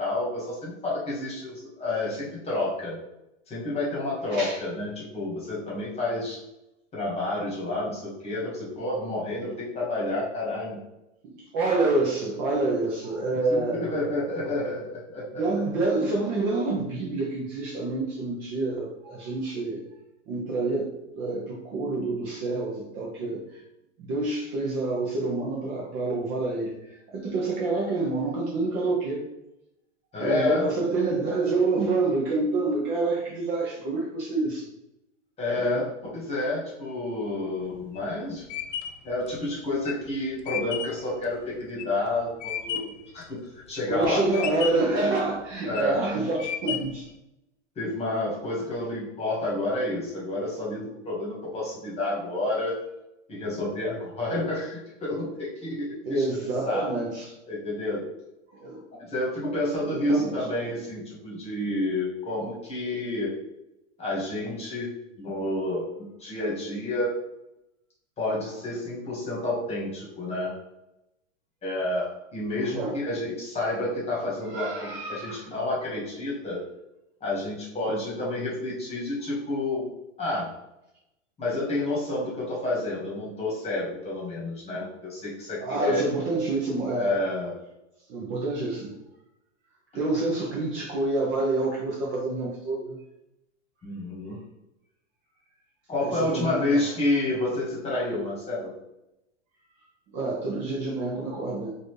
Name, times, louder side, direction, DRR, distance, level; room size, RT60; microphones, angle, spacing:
voice 1, 0.0-3.0 3.5-6.4 6.9-10.8 13.5-15.4 30.1-30.7 35.4-38.4 39.0-43.4 43.7-44.2 45.6-46.0 47.7-52.7 53.3-56.3 56.6-56.9 57.5-58.1 59.0-63.3 64.0-64.9 65.2-67.1 68.2-70.5 71.6-76.6 77.2-79.8 80.2-80.5 81.4-86.0 87.0-87.5 93.8-94.4 95.9-98.7, left 2 dB, 15° left, -5 dB, 1.5 m, -29 dB
voice 2, 11.2-13.9 15.3-19.8 20.3-23.6 24.0-29.2 30.2-34.7 35.6-35.8 43.9-47.1 56.0-57.3 58.5-58.8 59.9-60.5 72.7-73.0 74.4-75.5 85.6-87.2 88.1-89.0 89.9-93.0 96.0-96.9 100.1-101.8, right 2 dB, 30° right, -2 dB, 0.7 m, -27 dB
sound 1, 37.6-43.1 43.5-44.0 44.3-45.0 45.5-46.0 46.4-47.1, left 8 dB, 70° left, 0.6 m, -34 dB
4.0 x 2.6 x 3.2 m, 0.89 s
hypercardioid pair, 130°, 37 cm